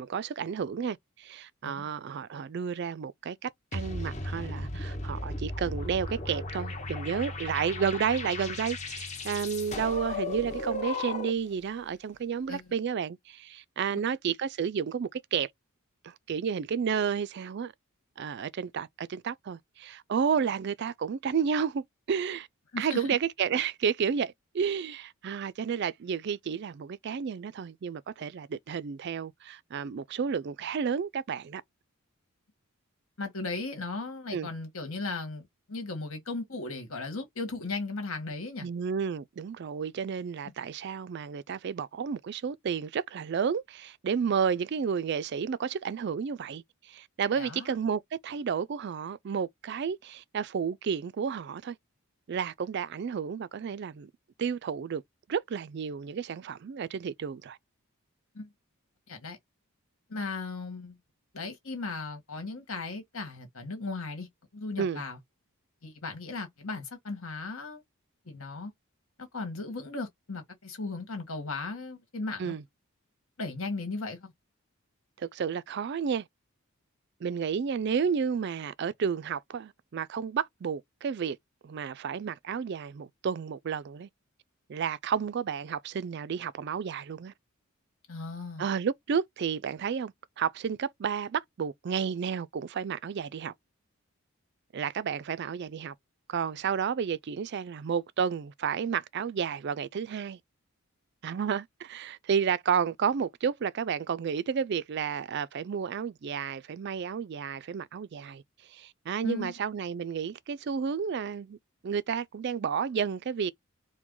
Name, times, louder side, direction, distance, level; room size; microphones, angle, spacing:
voice 1, 0.0-15.5 16.0-17.7 18.2-22.5 22.8-31.6 34.3-34.5 38.6-51.8 52.3-54.1 54.4-55.0 55.3-57.6 64.8-65.0 72.4-72.6 75.2-76.3 77.2-81.4 81.6-84.1 84.7-87.3 88.6-93.5 94.7-95.9 96.3-100.4 101.2-108.4 108.7-111.6 111.8-113.5, right 7 dB, 50° right, 0.3 m, -31 dB
sound 1, 3.7-11.5, left 2 dB, 30° left, 1.0 m, -36 dB
voice 2, 22.7-23.1 33.2-38.7 47.4-47.7 58.3-58.5 59.1-59.4 60.1-60.9 61.3-64.3 64.5-65.2 65.8-67.8 68.2-68.7 69.2-72.5 73.4-74.3 88.1-88.6 109.2-109.5, left 3 dB, 70° left, 1.7 m, -36 dB
4.8 x 2.2 x 3.8 m
head